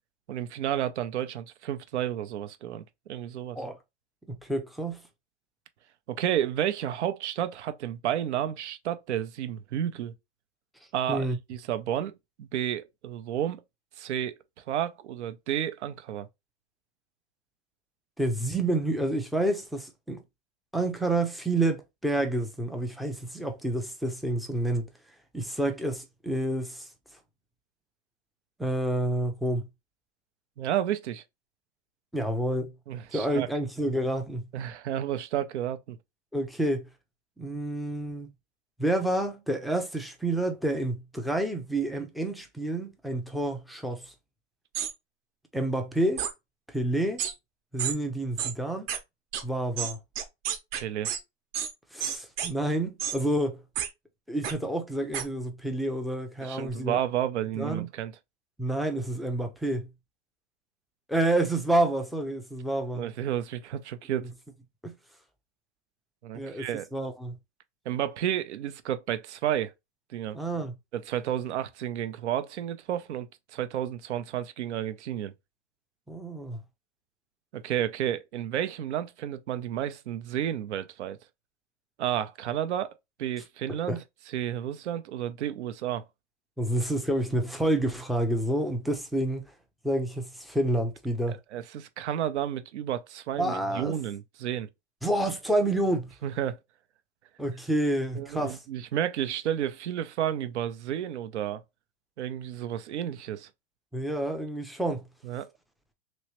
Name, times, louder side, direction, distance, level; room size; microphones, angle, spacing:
voice 1, 0.3-2.8 3.1-3.6 6.1-10.1 10.9-12.1 12.4-13.6 14.0-16.3 30.6-31.2 32.9-33.5 34.5-36.0 50.8-51.1 56.4-58.1 62.9-64.3 66.2-66.9 67.9-69.7 70.1-70.4 70.9-75.3 77.5-81.2 82.0-84.0 84.3-86.0 91.3-94.7 96.2-96.6 98.1-101.6 102.2-103.5 105.2-105.5, right 11 dB, 85° right, 0.7 m, -31 dB
voice 2, 4.3-5.0 11.1-11.4 18.2-20.2 20.7-24.9 25.3-26.9 28.6-29.7 32.1-32.7 33.1-34.5 36.3-36.9 37.4-38.3 38.8-44.1 45.5-46.2 46.7-47.2 47.7-48.9 49.4-50.0 51.9-53.6 54.3-57.0 57.6-57.9 58.6-59.9 61.1-63.0 64.8-64.9 66.3-66.6 66.9-67.3 70.3-70.7 76.1-76.6 83.9-84.0 86.6-89.5 89.8-91.4 93.4-94.0 95.0-96.1 97.4-98.6 103.9-105.0, right 1 dB, ahead, 0.4 m, -29 dB
sound 1, 44.8-44.9 46.2-46.3 47.2-47.3 47.8-48.0 48.4-48.5 48.9-49.0 49.3-49.4 49.8-51.2 51.5-51.7 52.0-52.5 53.0-53.2 53.8-53.9 54.4-54.5 55.1-55.2, right 9 dB, 60° right, 1.0 m, -30 dB
3.1 x 3.1 x 2.9 m
hypercardioid pair, 130°, 33 cm